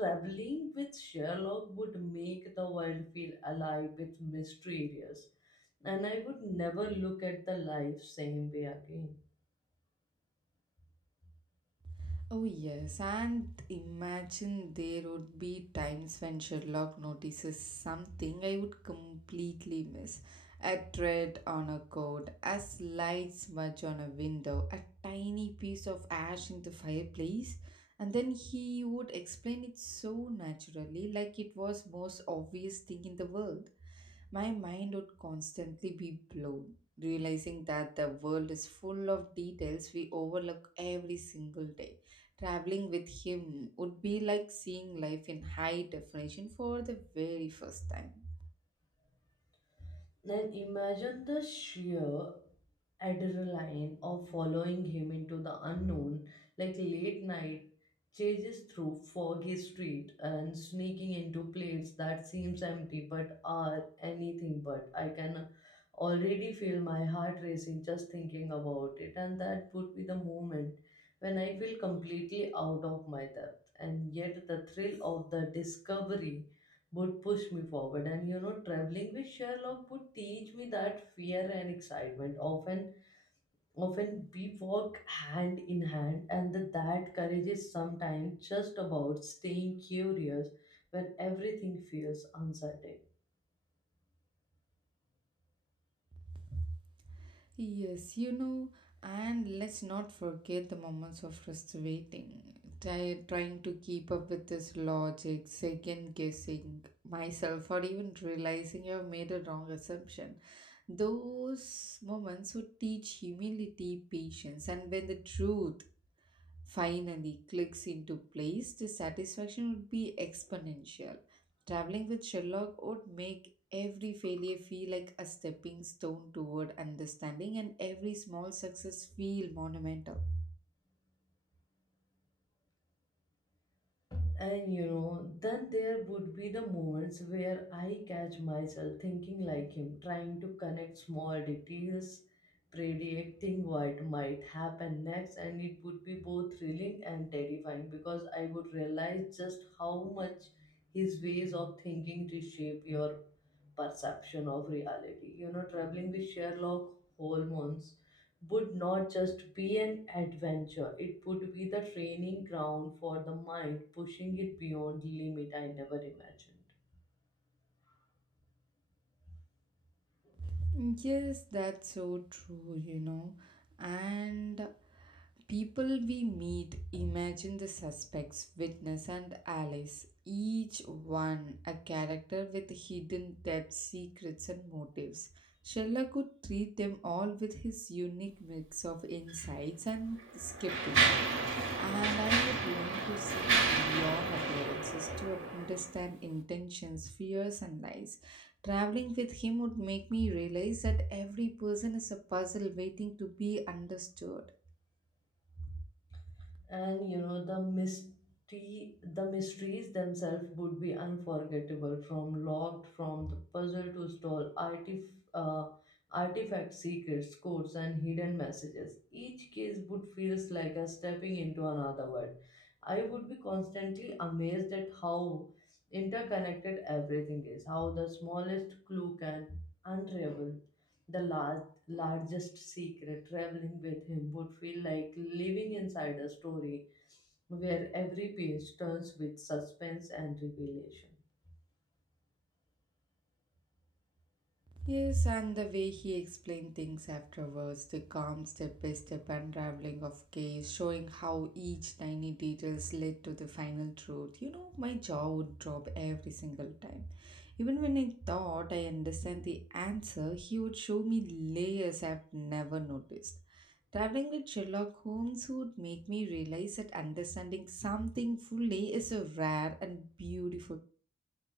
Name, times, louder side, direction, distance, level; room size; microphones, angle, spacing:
voice 1, 0.0-5.2 5.8-9.2 49.8-49.9 50.2-52.4 53.0-57.7 58.1-73.5 73.8-76.4 76.9-83.1 83.8-93.0 134.1-142.2 142.7-150.5 150.9-153.2 153.8-157.9 158.4-166.3 176.9-177.1 206.7-208.2 208.5-215.7 216.1-225.5 225.9-229.6 229.8-230.6 231.1-236.8 237.5-241.0, left 1 dB, 20° left, 0.7 m, -38 dB
voice 2, 12.0-36.7 37.0-48.2 96.5-96.6 97.2-102.4 102.8-115.7 116.7-121.4 121.7-123.4 123.7-130.4 170.5-204.4 244.8-270.8, right 3 dB, 25° right, 0.3 m, -38 dB
Mechanisms, 189.3-189.4 190.2-195.9, right 4 dB, 80° right, 0.8 m, -32 dB
3.7 x 2.5 x 2.2 m
head